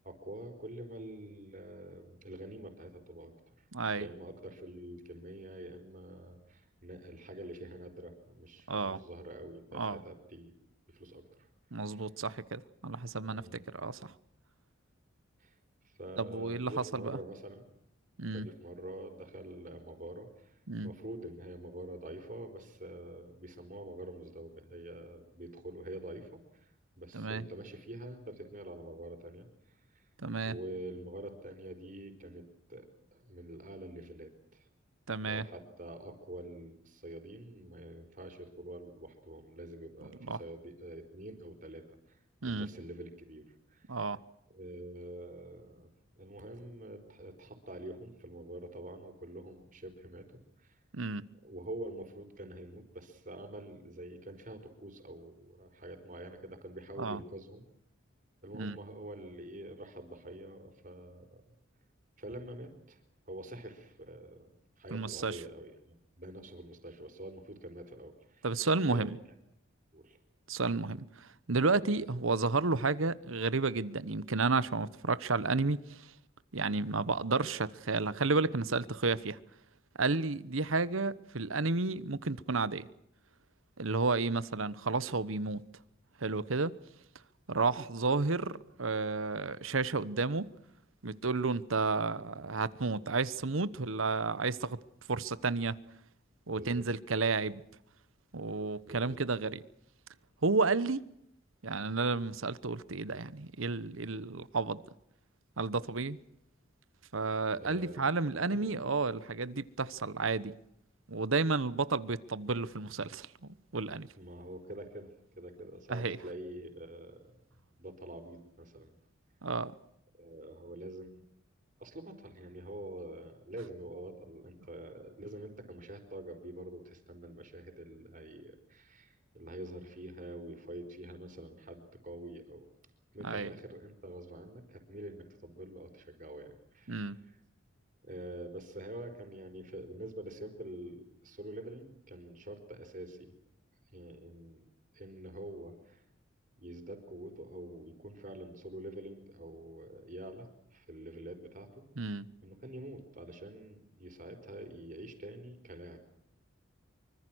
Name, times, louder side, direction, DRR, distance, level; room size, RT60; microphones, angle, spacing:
voice 1, 0.0-3.7 3.9-10.6 10.9-11.5 11.8-12.1 13.3-13.6 15.4-15.6 15.8-17.7 18.3-26.7 27.0-30.0 30.5-34.7 35.2-44.0 44.5-45.9 46.1-50.8 51.4-57.7 58.4-61.4 62.2-63.0 63.3-68.5 68.9-69.2 69.9-70.2 96.5-96.9 98.9-99.2 107.6-108.1 108.4-108.9 114.2-117.3 117.8-118.9 120.2-121.2 121.8-132.7 133.1-137.4 138.0-143.4 143.9-144.7 144.9-146.0 146.6-152.2 152.4-156.0, right 1 dB, 40° right, 6 dB, 4.8 m, -46 dB
voice 2, 3.7-4.1 8.7-9.0 9.7-10.0 11.7-13.4 13.7-14.1 16.2-17.2 18.2-18.5 20.7-20.9 27.1-27.4 30.2-30.5 35.1-35.4 40.2-40.4 42.4-42.7 43.9-44.2 50.9-51.2 57.0-57.2 58.5-58.8 64.9-65.4 68.4-69.2 70.5-76.1 76.5-79.4 80.0-82.9 83.8-85.6 86.2-86.7 87.5-90.5 91.0-94.8 95.1-95.8 96.5-97.6 98.3-99.6 100.4-101.0 101.6-104.8 105.6-106.2 107.1-110.5 111.1-114.1 115.9-116.2 119.4-119.7 133.2-133.5 136.9-137.2 152.0-152.3, right 3 dB, 80° right, 17 dB, 1.1 m, -32 dB
25.5 x 24.5 x 6.3 m, 0.76 s
head